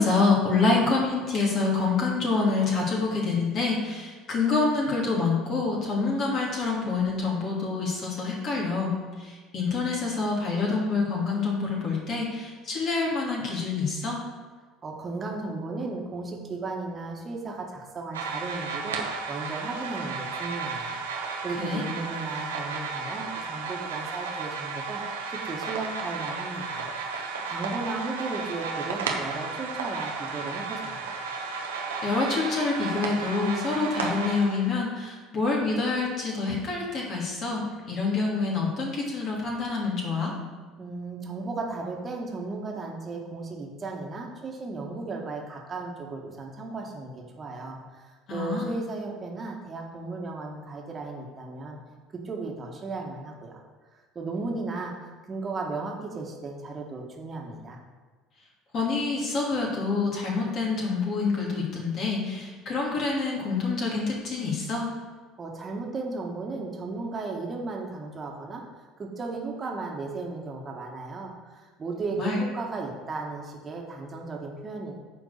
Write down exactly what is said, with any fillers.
그래서 온라인 커뮤니티에서 건강 조언을 자주 보게 되는데 근거 없는 글도 많고 전문가 말처럼 보이는 정보도 있어서 헷갈려. 인터넷에서 반려동물 건강 정보를 볼 때 신뢰할 만한 기준이 있어? 어, 건강 정보는 공식 기관이나 수의사가 작성한 자료인지를 먼저 확인하는 게 중요해요. 그리고 그래? 논문이나 권위나 정보기관 사이트의 정보가 특히 신뢰할 만합니다. 광고나 후기 리뷰를 보면 여러 출처와 비교를 해보세요. 여러 출처를 비교해도 서로 다른 내용이면 뭘 믿어야 할지 더 헷갈릴 때가 있어. 이런 경우에는 어떤 기준으로 판단하면 좋아? 음, 정보가 다를 땐 전문가 단체의 공식 입장이나 최신 연구 결과에 가까운 쪽을 우선 참고하시는 게 좋아요. 또 아. 수의사협회나 대학 동물병원 가이드라인이 있다면 그쪽이 더 신뢰할 만하고요. 또 논문이나 근거가 명확히 제시된 자료도 중요합니다. 권위 있어 보여도 잘못된 정보인 글도 있던데 그런 글에는 공통적인 특징이 있어? 어, 잘못된 정보는 전문가의 이름만 강조하거나 극적인 효과만 내세우는 경우가 많아요. 모두에게 정말? 효과가 있다는 식의 단정적인 표현이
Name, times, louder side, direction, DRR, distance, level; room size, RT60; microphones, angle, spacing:
voice 1, 0.0-8.9 9.2-14.2 21.6-21.8 32.0-40.3 48.3-48.8 58.7-64.9 72.2-72.4, left 4 dB, 45° left, -3 dB, 3.1 m, -27 dB
voice 2, 14.8-19.0 19.3-20.9 21.4-25.0 25.3-31.1 40.8-51.8 52.2-53.6 53.9-57.8 65.4-68.6 69.0-74.9, right 3 dB, 30° right, 0 dB, 1.8 m, -35 dB
sound 1, 18.1-34.7, right 4 dB, 75° right, 1.1 m, -33 dB
9.4 x 4.5 x 6.7 m, 1.4 s
figure-of-eight pair, 60°, 0 cm